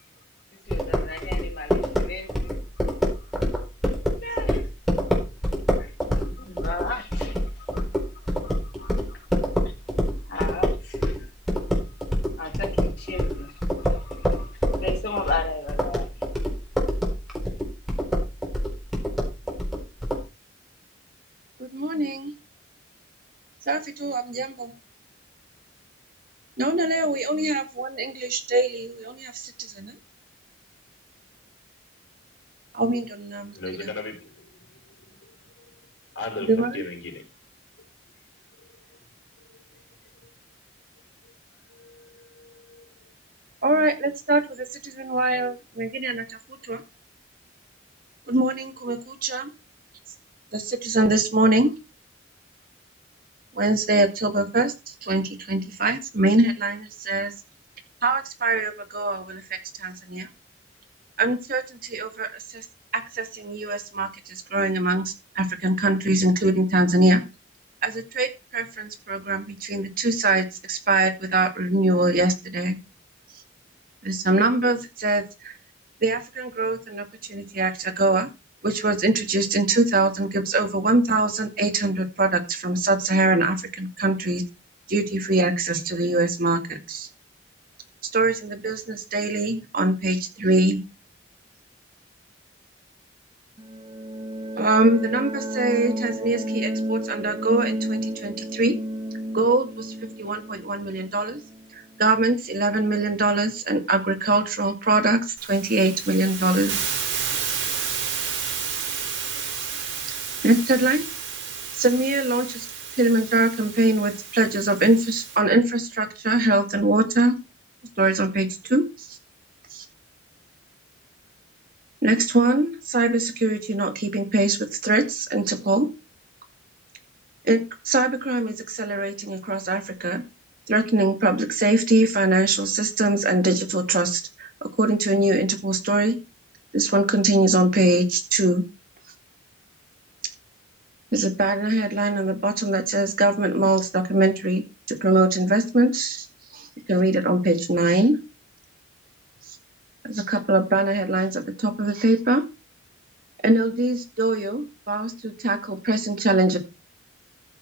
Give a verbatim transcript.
Good morning. Safi tu, hamjambo. Naona leo we only have one English daily. We only have Citizen, eh? Au mimi ndo nina inawezekana vipi? Anza nipatie wengine. All right, let's start with the Citizen while wengine anatafutwa. Good morning, kumekucha. The Citizen this morning, Wednesday, October first, twenty twenty-five. Main headline says, how expiry of AGOA will affect Tanzania. Uncertainty over assess accessing U S market is growing amongst African countries, including Tanzania, as a trade preference program between the two sides expired without renewal yesterday. There's some numbers. It says, the African Growth and Opportunity Act, AGOA, which was introduced in two thousand, gives over one thousand eight hundred products from sub-Saharan African countries duty-free access to the U S markets. Stories in the Business Daily on page three. Um, the numbers say Tanzania's key exports under AGOA in twenty twenty-three. Gold was fifty-one point one million dollars, garments eleven million dollars, and agricultural products twenty-eight million dollars. Next headline, Samia launches Kilimanjaro campaign with pledges of infra on infrastructure, health and water. Stories on page two. Next one, cybersecurity not keeping pace with threats, Interpol. It, cybercrime is accelerating across Africa, threatening public safety, financial systems and digital trust, according to a new Interpol story. This one continues on page two. There's a banner headline on the bottom that says Government Mulls documentary to promote investments. You can read it on page nine. There's a couple of banner headlines at the top of the paper. N L D's Doyo vows to tackle pressing challenges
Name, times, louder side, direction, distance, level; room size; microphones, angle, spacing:
voice 1, 0.6-3.3 4.1-4.7 5.8-7.8 8.2-9.3 9.6-9.7 10.1-11.2 12.4-16.1, left 3 dB, 55° left, 4.1 m, -35 dB
sound 1, 0.7-11.2 11.5-20.2, equal, ahead, 4.2 m, -25 dB
voice 2, 21.6-22.2 23.7-24.7 26.6-29.5 29.8-29.9 32.7-33.5 36.5-36.7 43.6-46.4 46.7-46.8 48.3-49.5 50.5-51.7 53.6-54.7 55.0-57.3 58.0-59.4 59.8-60.3 61.2-61.6 61.9-62.6 62.9-67.2 67.8-72.8 74.0-75.5 76.0-78.3 78.6-84.4 84.9-87.1 88.1-90.8 94.6-98.8 99.3-99.9 100.2-101.4 102.0-106.9 110.4-111.0 111.7-112.7 113.0-117.4 118.0-118.8 119.7-119.8 122.0-125.9 127.4-130.2 130.7-136.2 136.7-138.7 141.1-144.6 144.9-146.3 146.5-148.2 150.0-152.4 153.4-156.6, right 2 dB, 50° right, 2.1 m, -22 dB
voice 3, 33.4-35.8 36.1-37.3 38.6-38.7 39.5-39.7 40.2-40.3 41.2-41.3 41.7-43.1 44.9-45.1, left 2 dB, 75° left, 4.1 m, -38 dB
sound 2, 93.6-102.1, right 1 dB, 25° right, 1.0 m, -31 dB
Hiss, 105.4-115.4, right 7 dB, 85° right, 4.6 m, -31 dB
14.0 x 6.8 x 4.5 m
head